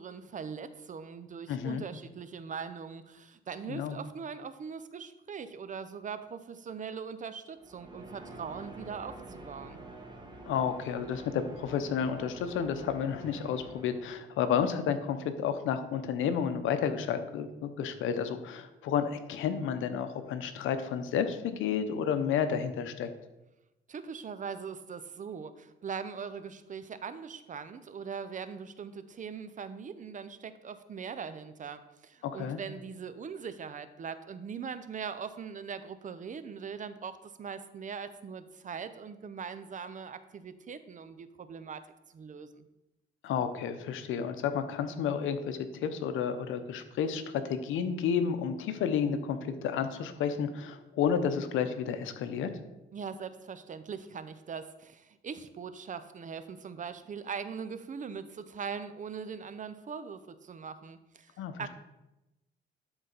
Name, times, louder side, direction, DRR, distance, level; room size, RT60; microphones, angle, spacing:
voice 1, 0.0-9.8 23.9-41.8 42.1-42.7 52.9-61.7, right 6 dB, 40° right, 12 dB, 0.6 m, -41 dB
voice 2, 1.5-1.8 3.7-4.0 10.5-23.1 32.3-32.6 43.2-52.5 61.4-61.7, left 7 dB, 85° left, 9 dB, 0.8 m, -31 dB
sound 1, 7.5-14.4, right 2 dB, 20° right, 1.4 m, -48 dB
12.0 x 4.0 x 4.0 m, 0.97 s
cardioid pair, 90°, 20 cm